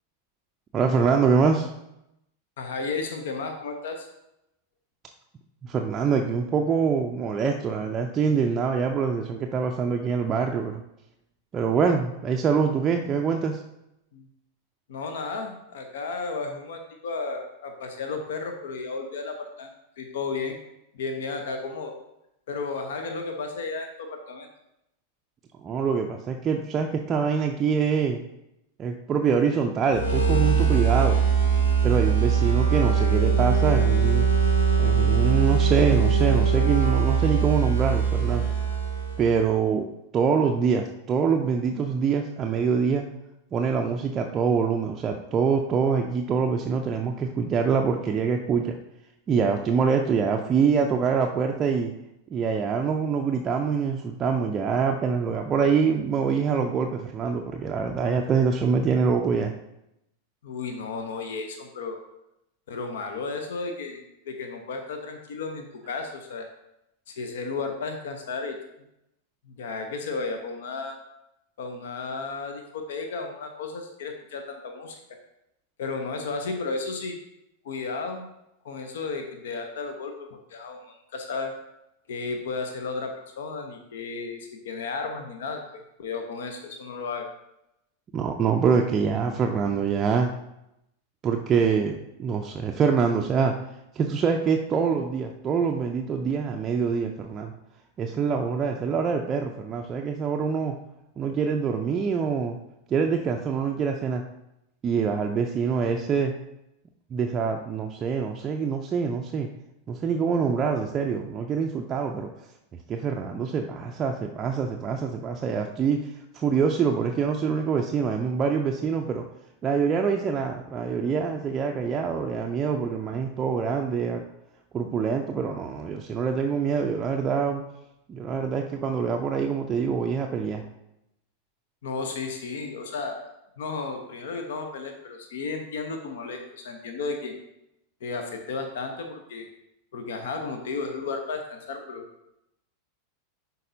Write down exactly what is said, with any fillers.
Hola Fernando, ¿qué más? Ajá, Jason, ¿qué más? ¿Cómo estás? Fernando, aquí un poco molesto, la verdad estoy indignado ya por la situación que está pasando aquí en el barrio, pero, pero bueno, ahí salud, ¿tú qué? ¿Qué me cuentas? No, nada. Acá bajé un momentico a, a pasear los perros, pero ya volví al apartamento. Estoy todo bien, bien, bien acá, cómodo. Pero, ajá, ¿qué es lo que pasa allá en tu apartamento? No, lo que pasa es que tú sabes que esta vaina aquí es, es propiedad horizontal, esto es conjunto privado, pero hay un vecino que no sé qué le pasa, es un, es un- no sé, no sé, no sé, qué- no, no sé ni cómo nombrarlo, Fernando, pero todos los días, todos los benditos días a mediodía pone la música a todo volumen, o sea, todos, todos aquí, todos los vecinos tenemos que escuchar la porquería que escucha. Y ya estoy molesto, ya fui a tocar a la puerta y, y allá nos, nos gritamos y nos insultamos, ya apenas lo vea por ahí me voy a los golpes, Fernando, porque la verdad ya esta situación me tiene loco ya. Uy, no, no, Jason, pero, pero malo eso de que, de que no puedas estar tranquilo ni en tu casa. O sea, si ese es el lugar para descansar, y ya que se vaya para una, para una discoteca, una cosa, si quiere escuchar tanta música. Pero no, eso es así, pero eso sí, cuidado con eso de, que- de darte los golpes, porque ah, uno nunca sabe qué puede hacer la otra persona, ni que si tiene armas, ni nada. Entonces, cuidado con eso, eso no lo hagas. No, no, pero es que ya, Fernando, ya. Porque, no sé, Fernando, o sea, que tú sabes que es todos los días, todos los benditos días a mediodía, Fernando. Esa es la hora, esa es la hora del perro, Fernando. ¿Sabes que esa hora uno, uno quiere dormir o quiere descansar, uno no quiere hacer nada? Y vas al vecino ese de esa, no sé, no sé, no sé, no sé, no sé ni cómo nombrarlo, en serio, no quiero insultarlo, pero es que Fernando se pasa, se pasa, se pasa, se pasa, ya estoy furioso y lo peor es que yo no soy el único vecino, hay varios vecinos, pero la mayoría no dice nada, la mayoría se queda callado, le da miedo porque el man es todo grande, a- corpulento, pero no, no, yo sí no le tengo miedo, yo la verdad, yo la verdad es que cuando lo vea por ahí, como te digo, voy a pelear. No, sí, sí, o sea, no, primero que no pelees, pero sí entiendo tu molestia, o sea, entiendo de que te afecte bastante porque, porque, ajá, como te digo, es un lugar para descansar, pero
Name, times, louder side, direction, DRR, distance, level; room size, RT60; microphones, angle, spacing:
voice 1, 0.7-1.7 5.6-10.8 11.5-13.6 25.6-28.2 28.8-31.2 31.8-34.3 34.8-38.4 39.2-39.9 40.1-43.1 43.5-48.8 49.3-51.9 52.3-59.5 88.1-90.3 91.2-93.5 93.9-97.5 98.0-100.8 101.2-102.6 102.9-104.2 104.8-106.3 107.1-109.5 109.9-112.3 112.9-119.3 119.6-124.2 124.7-127.6 128.1-130.6, right 6 dB, 25° right, 2 dB, 0.5 m, -25 dB
voice 2, 2.6-4.1 14.1-14.3 14.9-19.7 20.0-20.6 20.9-21.9 22.5-24.5 60.4-62.0 62.7-64.0 64.3-66.5 67.1-68.6 69.5-71.0 71.6-75.0 75.8-77.1 77.6-78.2 78.6-81.5 82.1-85.6 86.0-87.3 131.8-133.2 133.6-137.3 138.0-139.5 139.9-142.0, left 4 dB, 60° left, 5 dB, 0.8 m, -33 dB
sound 1, 29.9-39.4, right 6 dB, 75° left, 1.1 m, -21 dB
10.5 x 4.1 x 2.7 m, 0.84 s
figure-of-eight pair, 90°, 0 cm